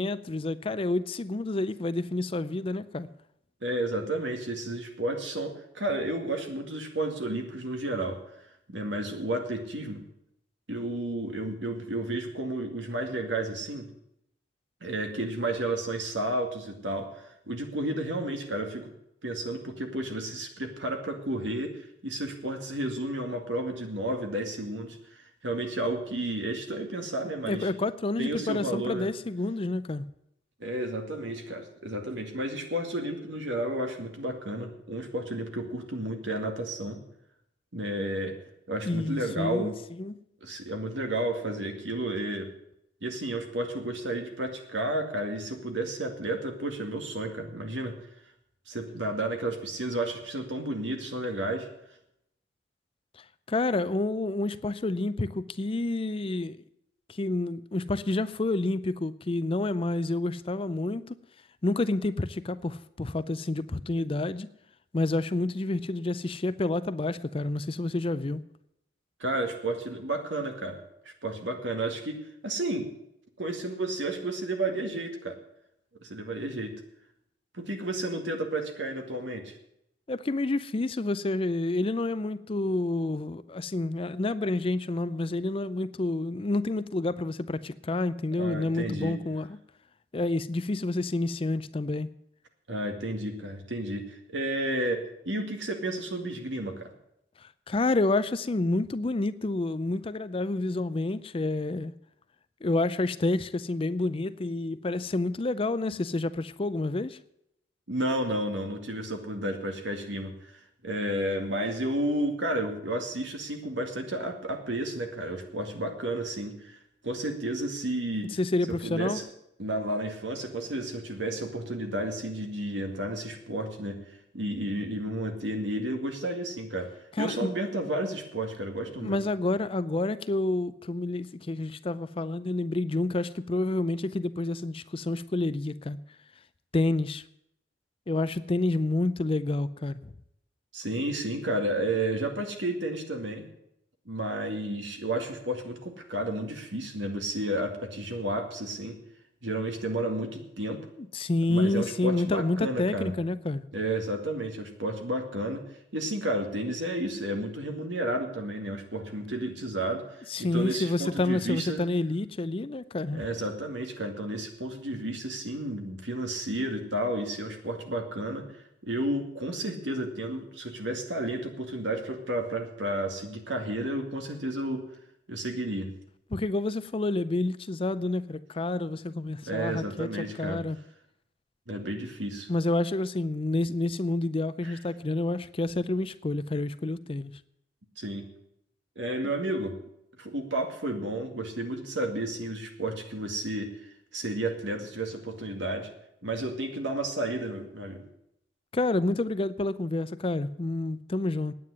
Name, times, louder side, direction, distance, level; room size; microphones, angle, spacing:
voice 1, 0.0-3.1 27.5-30.1 38.9-40.1 53.2-56.6 57.1-61.1 61.6-64.5 64.9-68.4 80.1-89.6 90.1-92.1 97.4-101.9 102.6-107.2 118.2-119.2 127.2-127.5 129.0-136.0 136.7-137.2 138.1-140.1 151.0-153.6 160.3-163.2 176.3-180.8 182.5-187.3 198.7-201.5, left 2 dB, 30° left, 0.5 m, -29 dB
voice 2, 3.6-8.2 8.7-10.0 10.7-13.9 14.8-18.9 19.2-21.7 22.0-27.7 28.2-29.1 30.6-37.0 37.7-38.4 38.7-39.8 40.4-42.5 43.0-48.0 48.7-51.7 69.2-70.8 71.2-72.9 73.4-75.4 76.0-76.8 77.5-79.6 88.4-89.2 92.7-96.9 107.9-110.3 110.8-116.8 117.0-118.3 118.8-119.2 119.6-124.0 124.3-126.9 127.2-129.2 140.7-143.5 144.1-149.0 149.4-150.8 151.5-153.1 153.7-155.6 155.9-160.1 160.4-161.8 163.1-168.5 168.8-174.9 175.3-175.9 179.5-180.6 181.7-182.5 184.6-184.8 188.0-188.2 189.0-189.8 190.2-193.7 194.1-195.9 196.2-198.0, right 1 dB, 85° right, 2.2 m, -32 dB
9.3 x 9.3 x 9.7 m
head